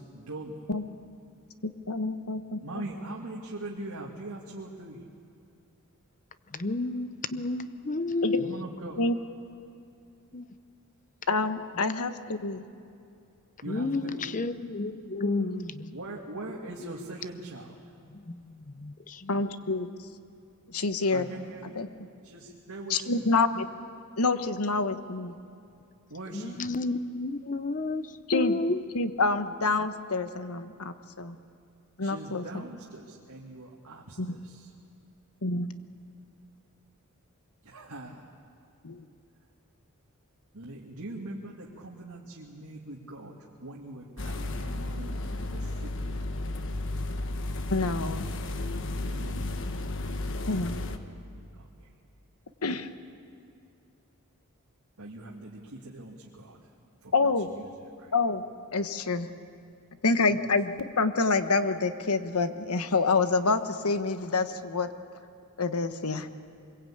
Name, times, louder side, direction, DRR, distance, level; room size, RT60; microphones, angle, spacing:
voice 1, 0.1-0.6 2.6-5.0 8.4-9.0 13.6-14.3 15.9-17.8 21.1-21.8 22.2-23.2 26.1-26.6 32.0-34.7 37.6-38.2 40.5-46.2 49.0-49.6 51.6-51.9 55.0-56.6 57.0-57.7 58.0-58.1, right 2 dB, 85° right, -2 dB, 2.3 m, -42 dB
voice 2, 1.6-2.7 7.3-7.4 8.2-8.4 9.0-9.2 11.3-12.6 15.4-15.5 19.3-19.9 20.7-21.3 21.7-21.9 22.9-23.7 24.2-25.4 28.3-28.6 28.9-31.4 32.0-32.5 34.2-34.4 35.4-35.7 38.8-39.1 47.7-48.3 50.5-50.8 52.6-52.9 57.1-57.5 58.1-58.4 58.7-59.3 60.0-64.9 65.6-66.3, left 3 dB, 85° left, 10 dB, 1.2 m, -27 dB
voice 3, 6.5-8.5 10.3-10.5 13.7-16.0 18.1-19.3 26.3-28.0 28.3-28.8, left 2 dB, 35° left, 13 dB, 0.8 m, -31 dB
sound 1, 44.2-51.0, left 2 dB, 60° left, 1.4 m, -33 dB
24.5 x 22.0 x 8.7 m, 2.5 s
head